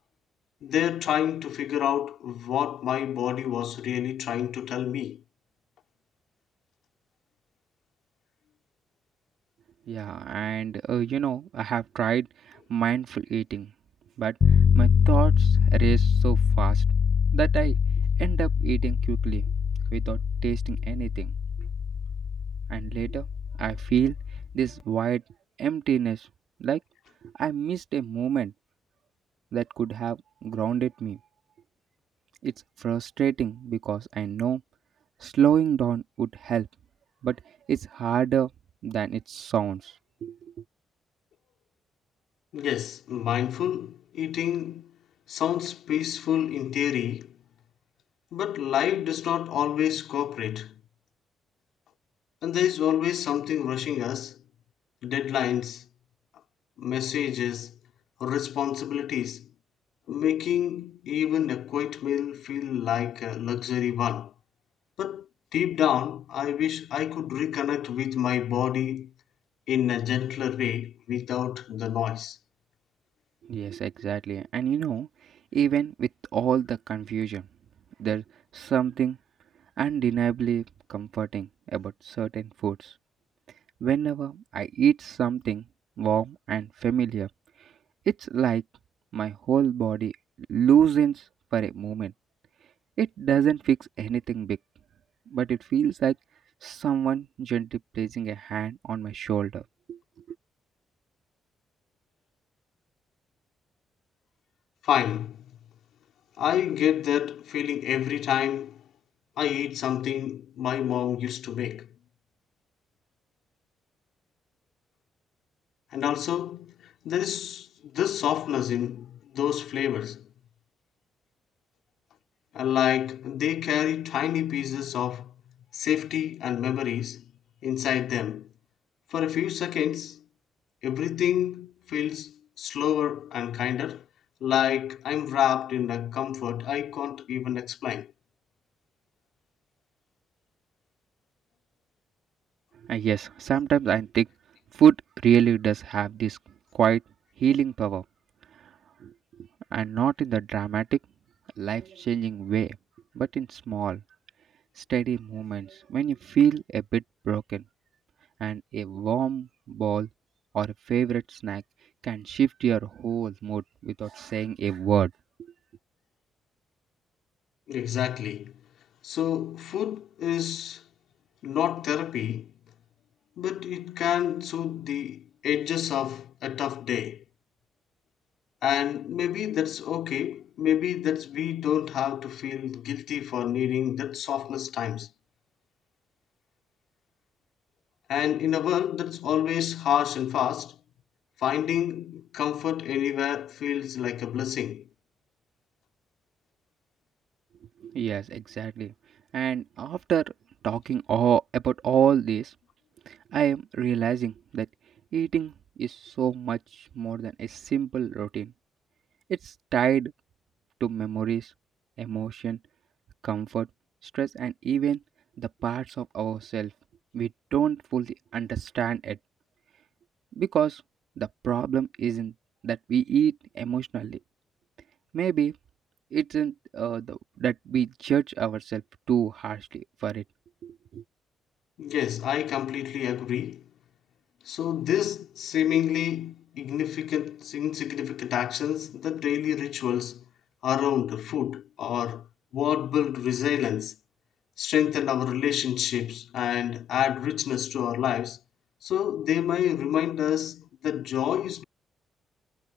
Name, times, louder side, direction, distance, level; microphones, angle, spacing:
voice 1, 0.6-5.2 42.5-45.0 45.3-47.3 48.3-50.8 52.4-54.4 55.0-55.8 56.8-57.7 58.2-59.4 60.1-64.3 65.0-65.2 65.5-69.1 69.7-72.4 104.8-105.4 106.4-108.8 109.4-111.9 115.9-120.2 122.5-125.3 125.7-127.2 127.6-128.5 129.1-130.2 130.8-134.0 134.4-138.1 167.7-168.5 169.0-170.8 171.4-172.5 173.4-177.2 178.6-185.1 188.1-190.8 191.4-194.9 231.8-233.7 234.4-240.2 240.6-242.3 242.5-244.0 244.6-248.4 248.8-251.6, left 10 dB, 80° left, 4.6 m, -28 dB
voice 2, 9.9-13.7 14.2-14.4 14.7-16.8 17.3-17.8 18.2-19.4 19.9-21.3 22.7-23.3 23.6-24.2 24.5-25.2 25.6-26.3 26.6-26.8 27.4-28.5 29.5-31.2 32.4-32.5 32.8-34.6 35.2-36.7 37.2-37.4 37.7-38.5 38.8-40.0 40.2-40.4 73.4-75.1 75.5-77.4 78.0-78.2 78.5-79.2 79.8-80.6 80.9-82.9 83.8-85.6 86.0-87.3 88.1-88.6 89.1-90.1 90.5-91.2 91.5-92.1 93.0-94.6 95.3-96.2 96.6-100.0 142.8-144.3 144.7-144.9 145.2-146.4 146.7-147.0 147.4-148.0 149.0-149.1 149.7-151.0 151.6-152.8 153.1-154.0 154.8-157.6 158.4-160.1 160.5-161.6 162.0-165.1 197.8-198.9 199.3-200.3 200.6-202.5 203.1-204.7 205.1-205.5 205.8-208.5 209.3-210.1 210.8-211.5 212.0-212.6 213.2-213.7 214.0-215.0 215.4-216.7 217.1-219.2 220.4-220.8 221.2-222.3 222.6-224.2 225.1-225.5 226.1-228.8 229.1-230.2 230.6-231.0, right 9 dB, 65° right, 2.8 m, -27 dB
sound 1, 14.4-24.5, left 7 dB, 40° left, 0.8 m, -24 dB
cardioid pair, 135°, 0 cm